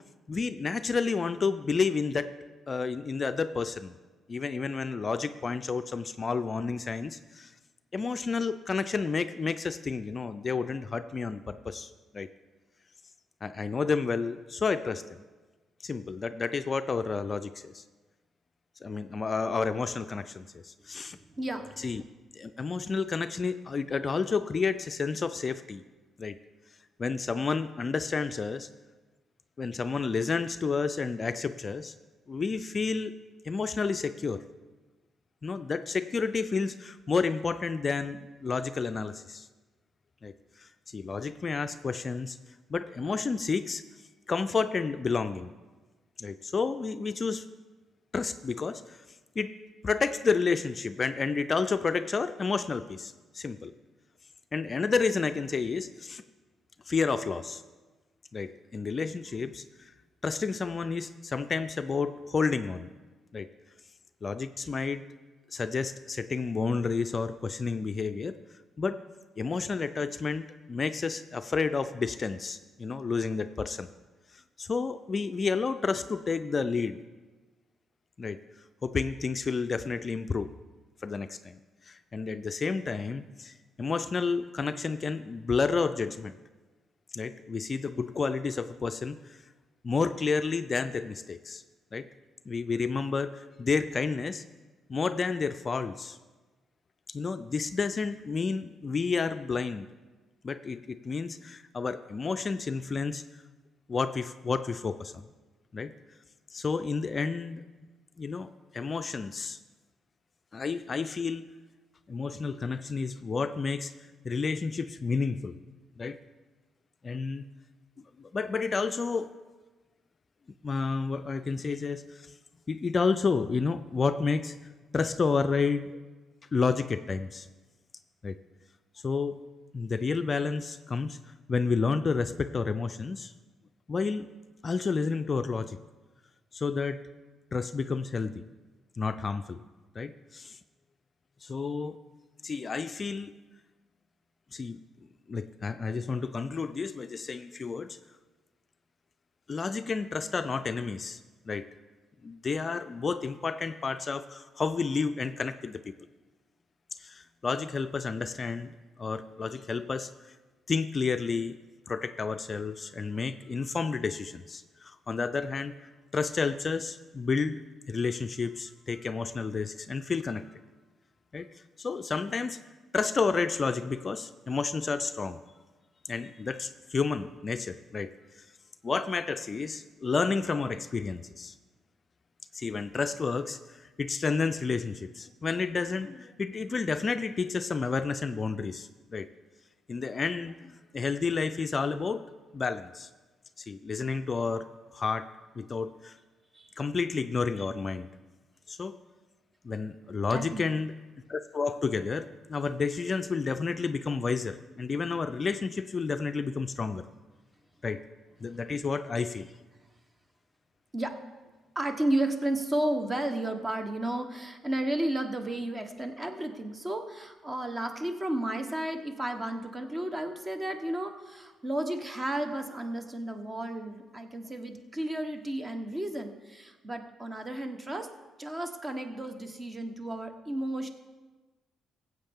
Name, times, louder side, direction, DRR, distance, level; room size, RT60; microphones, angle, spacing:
voice 1, 0.3-2.4 2.7-3.9 4.3-7.5 7.9-12.3 13.4-15.2 15.8-17.8 18.8-21.2 21.8-22.0 22.4-25.8 26.2-26.4 27.0-28.7 29.6-31.9 32.3-33.1 33.4-34.4 35.4-39.5 40.2-40.3 40.6-42.4 42.7-43.8 44.3-45.5 46.2-47.5 48.1-49.0 49.4-49.5 49.8-53.7 54.5-56.2 56.9-57.6 58.3-59.9 60.2-62.9 63.3-63.5 64.2-65.0 65.5-68.4 68.8-69.0 69.4-73.9 74.6-77.0 78.2-78.4 78.8-80.5 81.0-81.6 81.9-86.4 87.1-89.4 89.8-91.6 91.9-92.0 92.5-94.4 94.9-96.2 97.1-99.9 100.4-103.2 103.9-105.2 105.7-105.9 106.5-107.6 108.2-109.6 110.5-111.4 112.1-113.9 114.2-115.6 116.0-116.2 117.0-117.4 118.2-119.3 120.6-122.3 122.7-126.0 126.5-127.5 128.2-128.4 129.0-129.5 129.7-131.2 131.5-133.3 133.9-134.3 134.6-135.8 136.5-137.0 137.5-138.4 139.0-139.6 140.0-140.6 141.4-142.0 142.4-143.3 144.5-144.8 145.3-148.0 149.5-151.2 151.5-151.7 152.2-156.0 157.0-158.7 159.0-160.1 160.7-161.6 161.9-165.7 166.1-167.6 167.9-170.4 171.3-171.5 171.8-172.6 172.9-175.4 176.0-178.1 178.8-181.5 182.5-189.3 189.9-192.2 192.5-193.1 193.6-194.7 194.9-195.3 195.6-196.2 196.8-198.1 198.7-199.0 199.6-200.9 201.3-207.1 207.8-208.0 208.4-209.5, left 5 dB, 40° left, 10 dB, 0.4 m, -30 dB
voice 2, 21.0-21.9 196.5-196.7 200.3-200.7 210.9-211.2 211.7-228.1 228.4-230.9, right 1 dB, 25° right, 6 dB, 1.0 m, -33 dB
15.5 x 7.8 x 3.5 m, 1.3 s
cardioid pair, 90°, 0 cm